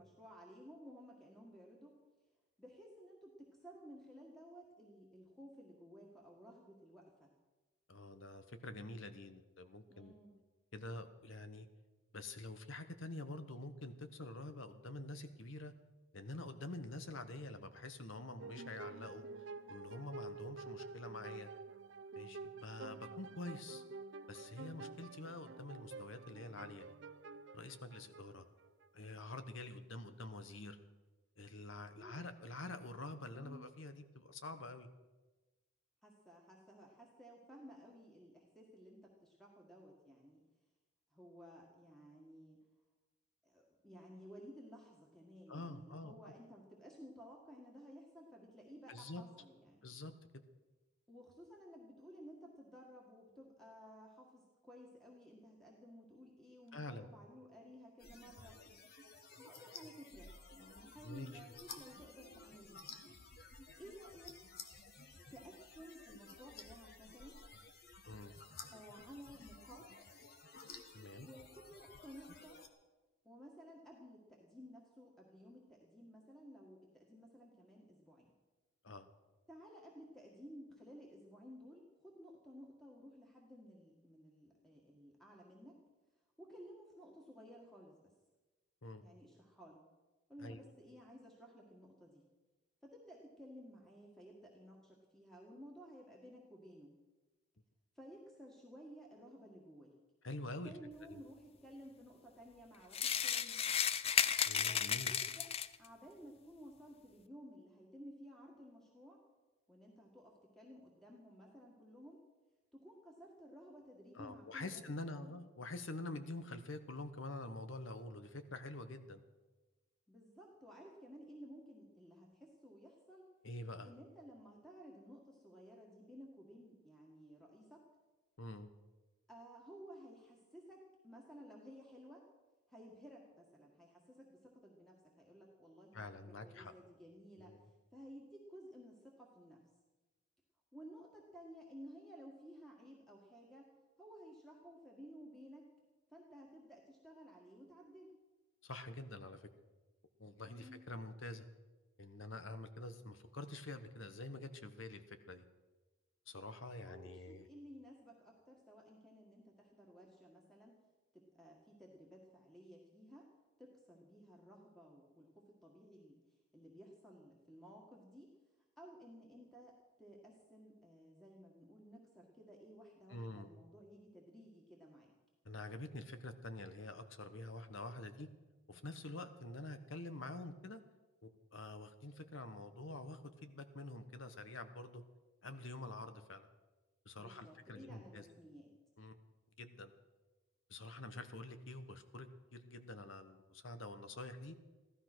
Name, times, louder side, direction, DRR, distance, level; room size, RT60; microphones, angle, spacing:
voice 1, 0.0-1.9 2.6-7.3 9.9-10.3 23.4-23.6 32.0-32.2 33.3-33.7 36.0-40.4 41.1-42.6 43.4-49.8 51.1-58.6 59.4-62.8 63.8-64.4 65.3-67.4 68.7-70.1 71.2-72.6 73.2-78.3 79.5-85.7 86.4-88.1 89.0-89.8 90.3-92.2 92.8-96.9 97.9-99.9 100.6-103.6 104.7-104.8 105.1-105.5 105.8-109.2 109.7-112.2 112.7-115.4 120.1-123.2 123.8-127.8 129.3-132.2 132.7-137.5 137.9-139.6 140.7-143.7 144.0-145.6 146.1-148.1 150.5-150.8 156.9-160.8 161.1-163.3 163.6-168.3 168.8-175.1 187.1-188.7, equal, ahead, -2 dB, 1.8 m, -56 dB
voice 2, 7.9-10.1 10.7-11.7 12.1-15.7 16.1-19.2 19.7-21.5 22.1-23.8 24.3-26.9 27.5-28.4 28.9-30.8 31.4-34.9 45.5-46.3 48.9-49.2 49.8-50.1 56.7-57.1 61.0-61.3 68.1-68.3 70.9-71.3 78.8-79.1 88.8-89.0 90.4-90.7 100.2-100.7 101.1-101.2 104.4-105.1 114.1-119.2 123.4-123.9 128.4-128.7 135.9-136.7 137.4-137.7 148.6-149.5 150.2-151.5 152.0-155.4 156.3-157.5 173.1-173.5 175.4-178.3 178.7-180.8 181.2-185.0 185.4-186.5 187.0-188.2 189.0-189.1 189.6-189.9 190.7-194.5, left 2 dB, 75° left, 10 dB, 1.2 m, -47 dB
sound 1, 18.4-28.9, right 4 dB, 65° right, 0.6 m, -50 dB
sound 2, 58.0-72.7, left 4 dB, 50° left, 1.4 m, -55 dB
sound 3, 102.9-105.9, left 8 dB, 30° left, 0.4 m, -34 dB
15.5 x 12.5 x 6.2 m, 1.2 s
head